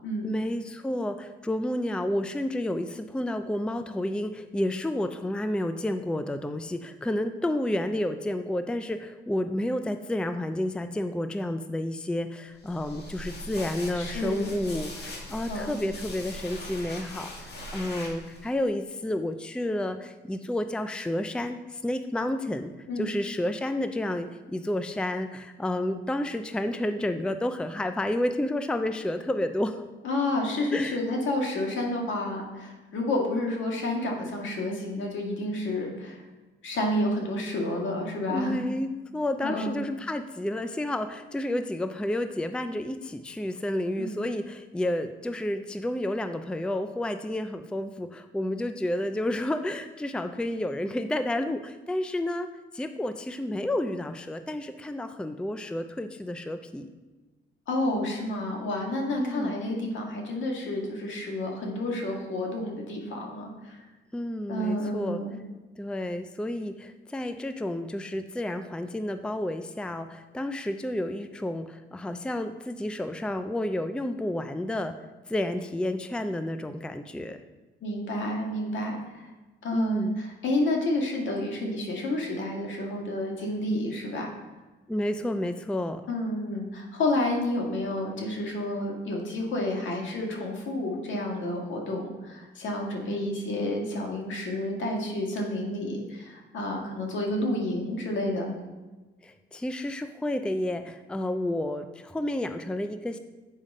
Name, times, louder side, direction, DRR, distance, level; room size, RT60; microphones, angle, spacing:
voice 1, 0.2-22.7 23.0-29.8 30.7-31.0 38.3-52.5 52.7-56.9 59.2-59.5 64.1-65.2 65.8-74.9 75.3-77.4 79.7-80.2 84.9-86.0 99.2-103.2, left 1 dB, 5° left, 9 dB, 0.4 m, -30 dB
sound 1, 12.6-18.5, left 1 dB, 55° left, 1.8 m, -40 dB
voice 2, 13.9-14.5 15.5-15.8 22.9-23.1 30.0-36.2 36.6-38.6 39.4-39.8 44.0-44.2 57.7-63.8 64.5-65.4 77.8-79.3 79.6-84.3 86.1-98.5, left 1 dB, 70° left, 0 dB, 1.9 m, -30 dB
7.5 x 4.9 x 5.3 m, 1.2 s
cardioid pair, 90°, 20 cm